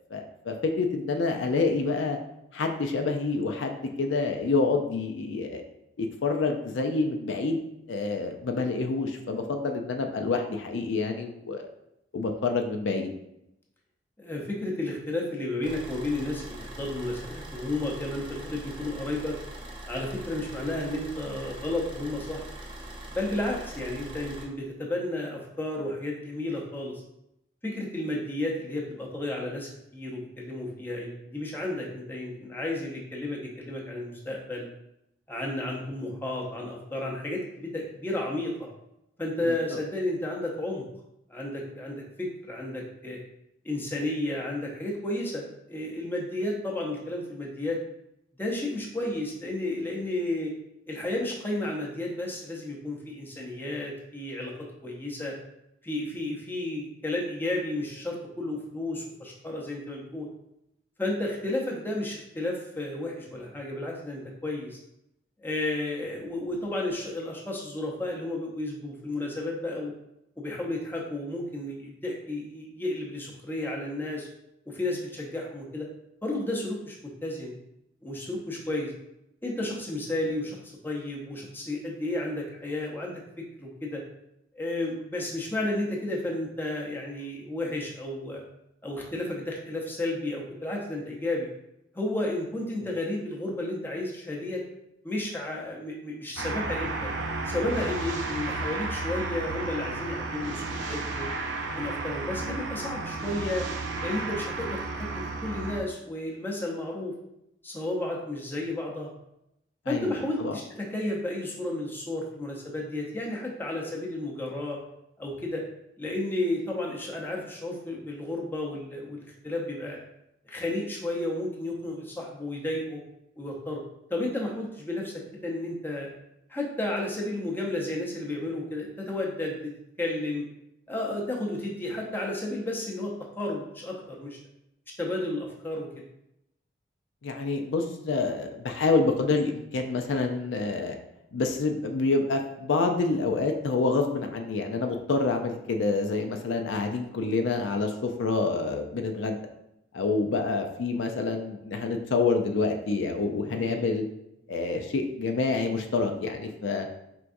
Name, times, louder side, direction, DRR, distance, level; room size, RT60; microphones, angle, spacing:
voice 1, 0.0-2.2 2.5-5.6 6.0-7.6 7.9-11.7 12.1-13.1 39.5-39.6 109.9-110.6 137.2-141.0 141.3-149.4 149.9-154.0 154.5-156.9, left 3 dB, 80° left, 5 dB, 0.4 m, -27 dB
voice 2, 14.2-19.4 19.9-22.4 23.1-27.0 27.6-34.7 35.3-38.7 39.2-40.8 41.3-43.2 43.6-47.8 48.4-50.5 50.9-55.4 55.8-60.3 61.0-64.8 65.4-69.9 70.4-74.3 74.7-75.9 76.2-77.0 77.2-77.5 78.0-78.9 79.4-84.0 84.5-88.4 88.8-91.5 91.9-94.6 95.0-97.1 97.4-101.3 101.7-103.7 104.0-107.1 107.6-109.1 109.9-114.8 115.2-115.6 116.0-120.0 120.4-123.0 123.4-123.8 124.1-126.1 126.5-129.7 130.0-130.5 130.9-134.4 135.0-136.0 153.4-153.8, left 1 dB, 10° left, -2 dB, 0.7 m, -32 dB
Car / Idling, 15.6-24.4, right 1 dB, 25° right, 0.6 m, -42 dB
sound 1, 96.4-105.8, right 3 dB, 65° right, 0.5 m, -33 dB
4.6 x 3.5 x 2.6 m, 0.83 s
head